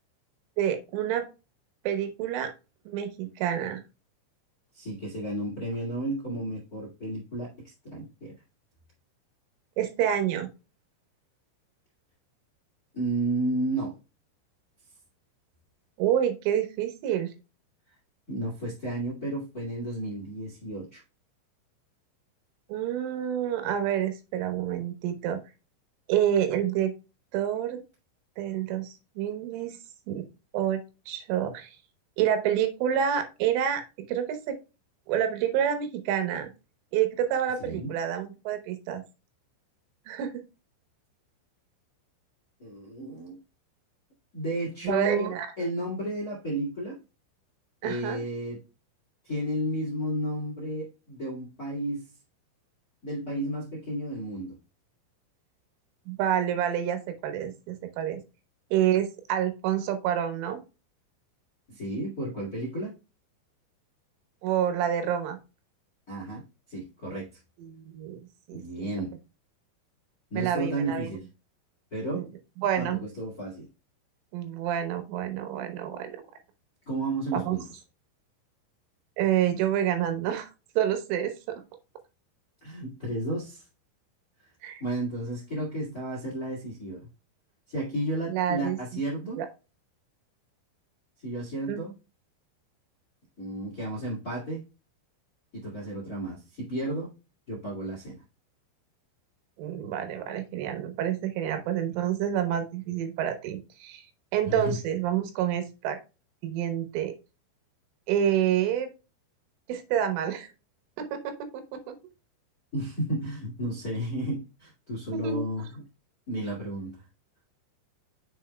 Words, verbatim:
De una película mexicana. Sí, que se ganó un premio Nobel como mejor película extranjera. Este año. Mm, no, Uy, qué difícil. no fue este año, pero fue en el dos mil dieciocho. Mm, a ver, espera un momentito. Eh, el director del dos mil dieciocho. Y la película era, creo que se, o la película era mexicana. ¿Y de qué trataba la Sí. película? Da un poco de pistas. Mm, De No voy a hecho, adivinar. el nombre de la película Ajá. eh, tiene el mismo nombre de un país, del país más pequeño del mundo. Vale, vale, ya sé cuál es, ya sé cuál es. Es Alfonso Cuarón, ¿no? ¿Sí? ¿Por cuál película? Por la de Roma. Ajá, sí, correcto. Sí, sí, sí, esa pe- Bien. me No la estuvo vi, me tan la vi. difícil, pero tampoco Bueno, estuvo fácil. bueno, bueno, bueno, bueno, bueno. ¿Cómo vamos en los Vamos. puntos? Eh, yo voy ganando, solo sé eso. Tres, dos. Bueno, entonces creo que esta va a ser la decisiva. Si aquí yo la, La la acierto, decisiva. si yo acierto, mm, quedamos empate y toca hacer otra más. Si pierdo, yo pago la cena. Mm, Vale, vale, genial, me parece genial. Pues entonces la más difícil para ti. Entonces, vamos con esta siguiente. Eh, ¿qué se te da mal? No sé, tú solo di la pregunta.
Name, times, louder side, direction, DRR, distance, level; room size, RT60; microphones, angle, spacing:
voice 1, 0.6-1.3 1.8-2.5 2.9-3.8 9.8-10.5 16.0-17.3 22.7-25.4 26.1-26.9 27.3-27.8 28.4-29.8 30.1-30.2 30.5-30.8 31.1-31.8 32.2-33.8 34.1-34.6 35.1-36.5 36.9-39.0 40.1-40.4 44.8-45.5 47.8-48.2 56.1-58.2 58.7-60.6 64.4-65.4 67.6-68.2 68.5-68.9 70.3-71.1 72.1-72.2 72.6-73.0 74.3-76.2 77.3-77.6 79.2-80.5 80.8-81.6 84.6-84.8 88.3-88.8 89.4-89.5 91.7-91.8 99.6-104.1 104.3-106.0 106.4-107.1 108.1-108.9 109.7-110.5 111.0-111.8 115.1-115.4, right 10 dB, 80° right, 8 dB, 3.6 m, -28 dB
voice 2, 4.7-7.5 7.8-8.3 12.9-14.0 18.3-21.0 37.6-37.9 42.6-43.4 44.3-47.0 47.8-48.6 49.2-52.0 53.0-54.6 61.7-62.9 66.1-66.4 66.7-67.3 68.5-69.2 70.3-71.2 71.9-72.2 72.8-72.9 73.2-73.7 76.8-77.8 82.6-83.6 84.8-87.1 87.7-89.4 91.2-91.9 93.4-94.6 95.5-97.1 97.5-98.2 104.4-104.8 112.7-115.8 116.3-117.0, right 1 dB, 55° left, -4 dB, 1.0 m, -32 dB
6.8 x 6.2 x 2.2 m, 0.28 s
omnidirectional pair, 5.7 m